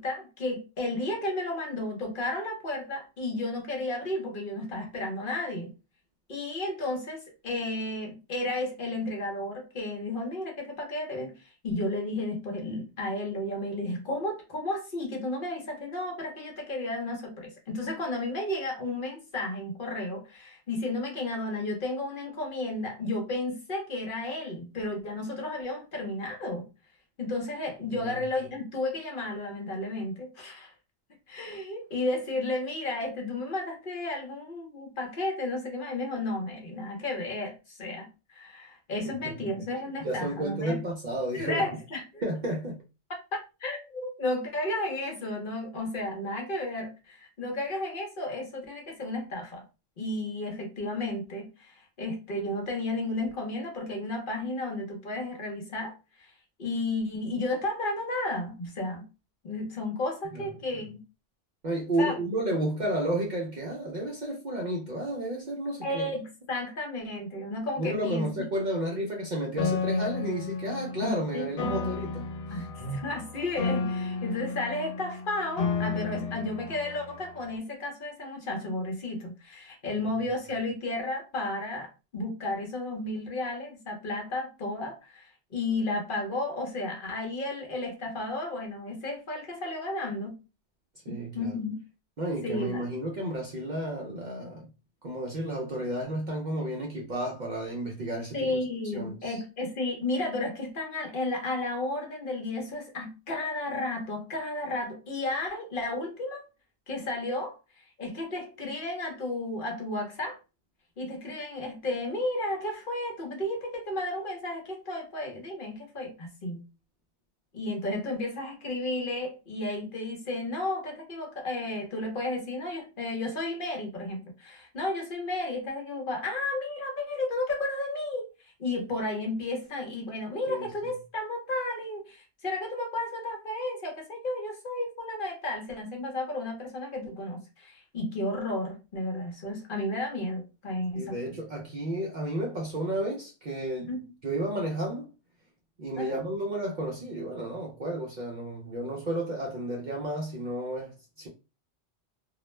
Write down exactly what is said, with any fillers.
que el día que él me lo mandó, tocaron la puerta y yo no quería abrir porque yo no estaba esperando a nadie. Y entonces eh, era el entregador que dijo, mira, que este paquete. Y yo le dije después a él, lo llamé y le dije, ¿cómo, cómo así? Que tú no me avisaste. No, pero es que yo te quería dar una sorpresa. Entonces cuando a mí me llega un mensaje, un correo, diciéndome que en aduana yo tengo una encomienda, yo pensé que era él, pero ya nosotros habíamos terminado. Entonces eh, yo agarré, lo, tuve que llamarlo lamentablemente y decirle, mira, este, tú me mandaste algún paquete, no sé qué más. Y me dijo, no, Mary, nada que ver, o sea, eso es mentira, eso es una Ya son estafa, no cuentos del me... pasado, dijo. No caigas en eso, no, o sea, nada que ver. No caigas en eso, eso tiene que ser una estafa. Y efectivamente, este, yo no tenía ninguna encomienda porque hay una página donde tú puedes revisar y, y yo no estaba esperando nada. O sea, son cosas que, No. que, No, y o u- sea, Uno le busca la lógica el que, ah, debe ser fulanito, ah, debe ser no sé qué. exactamente, uno como que Uno a lo mejor piensa. se acuerda de una rifa que se metió hace tres años y dice que, ah, claro, me gané la moto ahorita. Así es. Entonces sales estafado. Ah, pero es- ah, yo me quedé loca con ese caso de ese muchacho, pobrecito. Él movió cielo y tierra para buscar esos dos mil reales, esa plata toda, y la pagó. O sea, ahí el, el estafador, bueno, ese fue el que salió ganando. Sí, claro. Ujú. No, y que Sí, me la- imagino que en Brasil la, la, ¿cómo decir? Las autoridades no están como bien equipadas para investigar ese tipo de sí, eh, situaciones. eh, sí, mira, pero es que están a, en la a la orden del día, eso es a cada rato, a cada rato. Y hay la última que salió, es que te escriben a tu, a tu WhatsApp y te escriben, este, mira, ¿qué fue? Tú me dijiste que te mandaron un mensaje, ¿qué estoy? Pues, dime, ¿qué fue? Así. Y entonces tú empiezas a escribirle y ahí te dice, no, usted está equivocado. Eh, tú le puedes decir, no, yo, eh, yo soy Mary, por ejemplo. No, yo soy Mary, estás equivocado. Ah, mira, Mary, tú no te acuerdas de mí. Y por ahí empiezan, y bueno, mira que Sí, estoy sí. necesitando tal. Y, ¿será que tú me puedes hacer una transferencia? O qué sé yo, yo soy fulana de tal. Se me hacen pasar por una persona que tú conoces. Y qué horror, de verdad, eso es, a mí me da miedo caer en Y esas de hecho, cosas. aquí a mí me pasó una vez que Mm. yo iba manejando y me Ajá. llama un número desconocido. Y bueno, no, cuelgo, o sea, no, yo no suelo te- atender llamadas si no es,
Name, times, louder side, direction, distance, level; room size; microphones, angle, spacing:
voice 1, 0.0-5.7 6.3-26.6 27.2-30.7 31.3-40.8 41.3-42.2 43.3-49.6 50.0-56.3 56.6-59.1 59.4-61.0 62.0-62.1 65.8-68.4 71.0-71.9 72.5-90.3 91.1-91.8 92.4-92.9 98.3-106.4 106.9-107.6 108.0-110.4 111.0-116.6 117.5-141.1 143.9-144.0 146.0-146.2, left 2 dB, 50° left, 0.8 m, -33 dB
voice 2, 39.0-39.4 40.0-41.6 42.2-42.8 60.3-60.5 61.6-66.1 67.8-72.7 79.9-80.0 91.1-91.5 92.2-94.7 95.0-98.6 98.9-99.4 130.5-130.7 141.0-143.9 144.2-145.1 145.8-151.3, right 1 dB, 55° right, 0.5 m, -32 dB
Piano, 69.6-77.6, left 4 dB, 80° left, 0.9 m, -33 dB
2.3 x 2.0 x 3.0 m
omnidirectional pair, 1.2 m